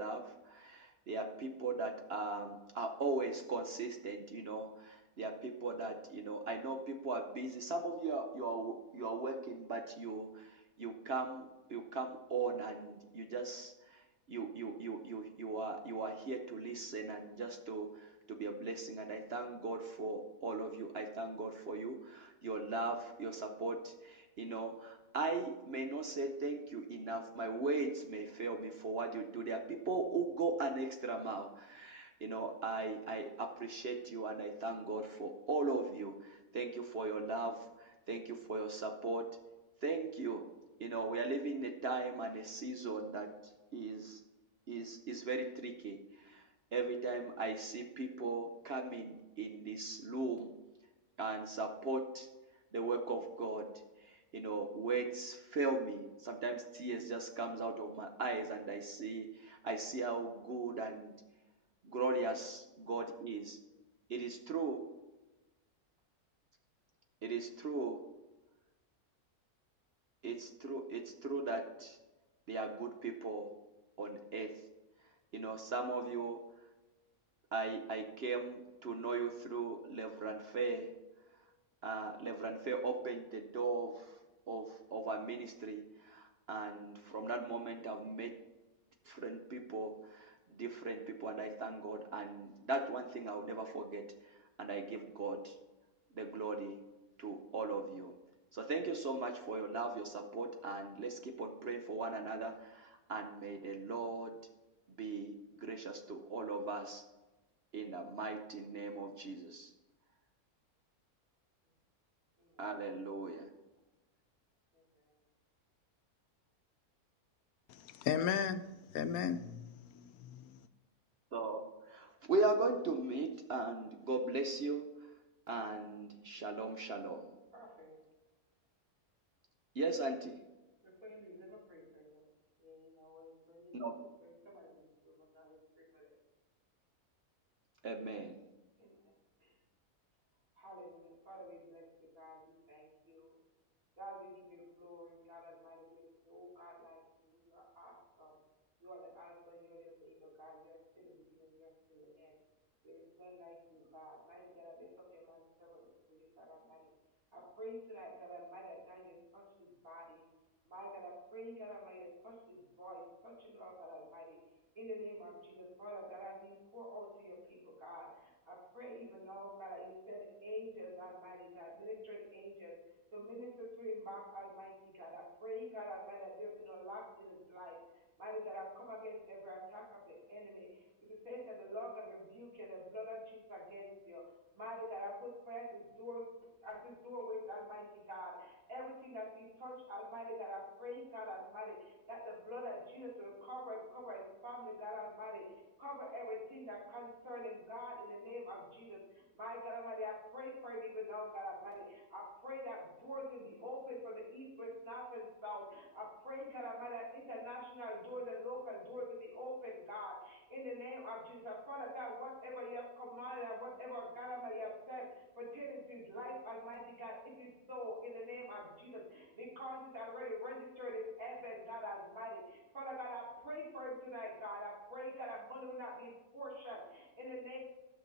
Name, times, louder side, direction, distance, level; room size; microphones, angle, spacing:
voice 1, 0.0-14.0 14.3-39.3 39.8-40.4 40.8-44.2 44.7-50.5 51.2-52.3 52.7-53.7 54.0-61.1 61.8-63.6 64.1-64.8 67.2-68.0 70.2-72.0 72.5-73.5 74.0-74.5 75.3-76.4 77.5-80.9 81.8-84.2 84.5-88.3 89.1-95.5 96.1-96.8 97.2-98.1 98.5-104.4 105.0-107.0 107.7-109.7 112.6-113.5 121.3-124.8 125.5-127.4 129.7-130.4 133.7-133.9 137.8-138.4, right 3 dB, 50° right, 0.9 m, -39 dB
voice 2, 117.7-118.6 118.9-120.6, left 8 dB, 75° left, 1.1 m, -36 dB
voice 3, 127.5-128.0 131.0-132.2 132.6-133.9 134.2-136.2 138.8-139.0 139.4-139.5 140.6-143.4 144.0-148.3 148.8-152.3 152.8-155.8 156.1-156.9 157.3-160.3 160.7-164.4 164.8-172.8 173.1-177.8 178.2-180.7 181.0-184.2 184.5-186.2 186.6-195.4 195.8-227.6, equal, 65° right, 3.6 m, -47 dB
13.0 x 6.1 x 4.0 m
omnidirectional pair, 1.6 m